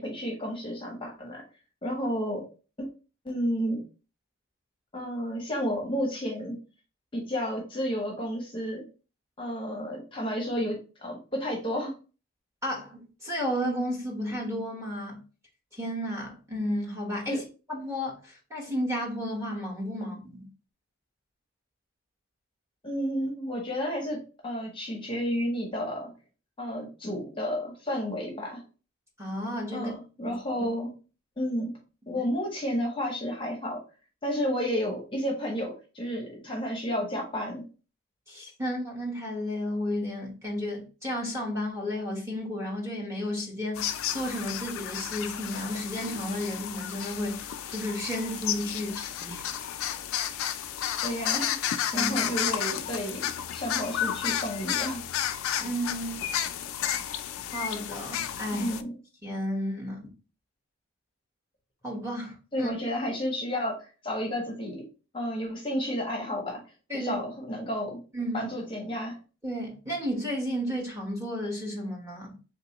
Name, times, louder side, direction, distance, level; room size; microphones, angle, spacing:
voice 1, 0.0-1.4 1.8-2.5 3.2-3.8 4.9-6.6 7.1-8.8 9.4-12.0 17.3-17.4 22.8-26.1 26.6-28.6 29.7-30.9 31.4-31.7 32.1-33.8 34.2-37.6 51.0-53.3 53.5-55.0 58.5-59.0 62.5-64.8 65.1-66.6 66.9-68.0 68.3-69.2, equal, 25° left, 0.7 m, -31 dB
voice 2, 12.6-15.2 15.7-20.5 29.2-29.9 30.2-30.4 32.1-32.2 38.3-49.4 51.9-52.1 55.6-56.2 57.5-58.7 59.2-60.0 61.8-62.7 66.9-67.1 68.1-68.5 69.4-72.4, equal, 15° right, 1.0 m, -33 dB
sound 1, 43.8-58.8, left 10 dB, 70° left, 0.3 m, -32 dB
3.6 x 2.9 x 2.8 m
head